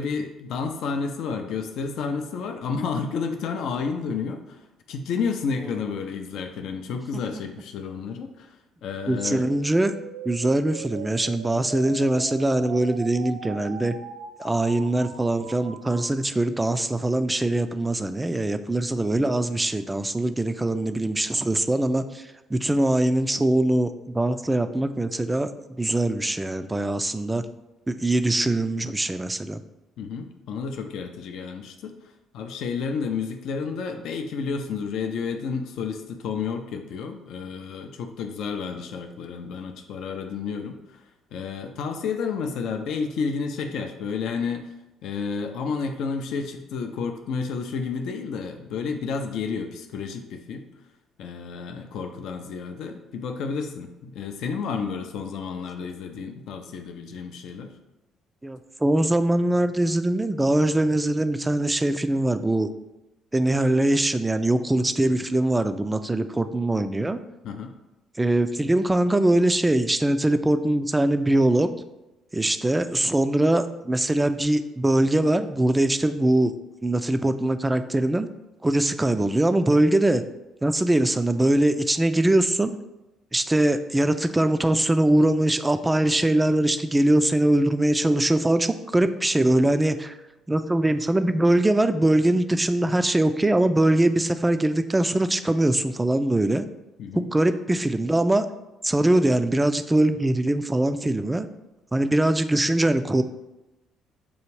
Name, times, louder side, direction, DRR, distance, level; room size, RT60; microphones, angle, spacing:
voice 1, 0.0-4.6 4.9-8.6 8.8-9.5 11.9-12.0 30.0-32.0 32.3-41.0 41.3-44.7 45.0-50.7 51.2-57.7 67.4-67.7 97.0-97.3, left 5 dB, 60° left, 5 dB, 0.4 m, -31 dB
voice 2, 9.1-9.9 10.3-13.9 14.4-25.5 25.8-27.4 27.9-29.6 58.4-62.7 63.3-67.2 68.2-71.7 72.3-76.5 76.8-78.3 78.6-80.2 80.6-82.8 83.3-90.2 90.5-96.7 97.1-98.5 98.8-101.5 101.9-103.2, right 1 dB, 15° right, 10 dB, 0.3 m, -22 dB
sound 1, 9.1-16.1, right 4 dB, 85° right, 0.4 m, -40 dB
6.9 x 2.4 x 3.1 m, 0.98 s
hypercardioid pair, 50°, 0 cm